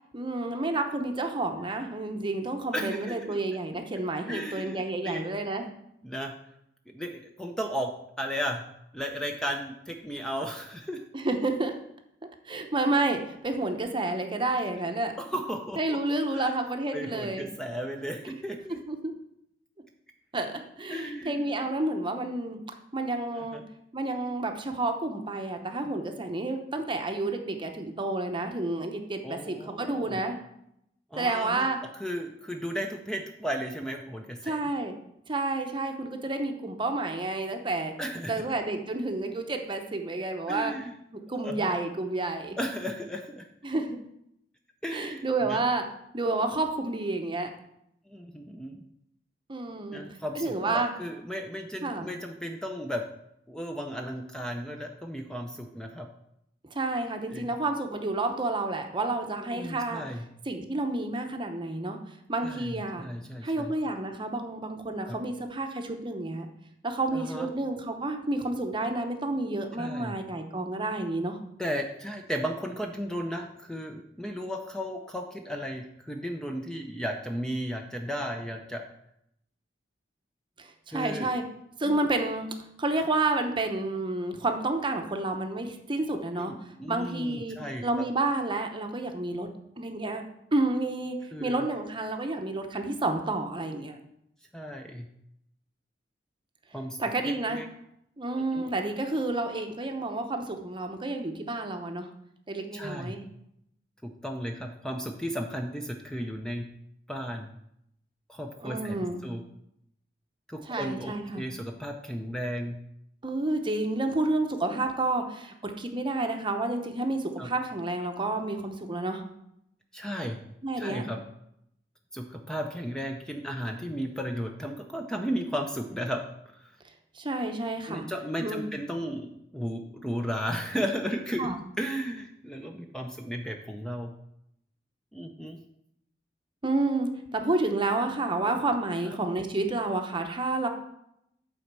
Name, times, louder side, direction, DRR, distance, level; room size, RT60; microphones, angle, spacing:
voice 1, 0.1-5.7 11.1-11.7 12.5-15.1 15.8-17.5 18.9-19.1 20.3-22.6 22.9-23.6 23.9-30.4 31.2-31.8 34.4-34.9 35.3-37.9 38.3-40.7 41.3-42.6 43.6-44.0 44.9-45.8 46.1-47.5 49.5-50.0 50.3-50.9 51.8-52.1 56.6-60.0 60.5-62.0 62.3-63.1 63.4-66.5 66.8-71.4 80.6-81.4 81.8-86.5 86.9-89.5 89.8-90.2 90.5-91.2 91.4-94.0 97.0-97.6 98.2-102.1 102.5-103.2 108.6-109.2 110.7-111.4 113.2-119.2 120.6-121.0 127.2-128.0 128.4-128.7 131.4-131.6 136.6-140.7, right 2 dB, 30° right, 5 dB, 0.8 m, -30 dB
voice 2, 2.7-3.4 4.3-5.3 6.0-6.3 6.9-7.9 8.2-8.6 8.9-11.0 15.2-16.0 16.3-16.6 16.9-18.8 20.9-21.5 23.4-23.6 25.8-25.9 29.2-30.2 31.1-31.7 32.0-34.6 38.0-38.4 40.5-41.7 42.6-43.4 44.8-45.6 46.5-46.6 48.1-48.8 49.9-53.1 53.5-56.1 57.3-57.5 59.5-60.3 62.4-63.7 65.1-65.2 67.1-67.5 69.8-70.2 71.6-78.8 80.9-81.3 81.8-82.1 86.4-88.0 91.3-91.7 94.5-95.1 96.7-97.0 97.2-97.7 98.4-98.7 102.7-103.1 104.0-106.7 107.1-107.5 108.3-109.0 109.2-109.4 110.5-112.8 114.6-114.8 117.4-117.5 119.9-120.4 120.8-121.2 122.1-126.7 127.9-131.5 131.8-134.1 135.1-135.6 139.1-139.2, equal, 5° left, 3 dB, 0.6 m, -35 dB
8.4 x 4.2 x 6.0 m, 0.77 s
head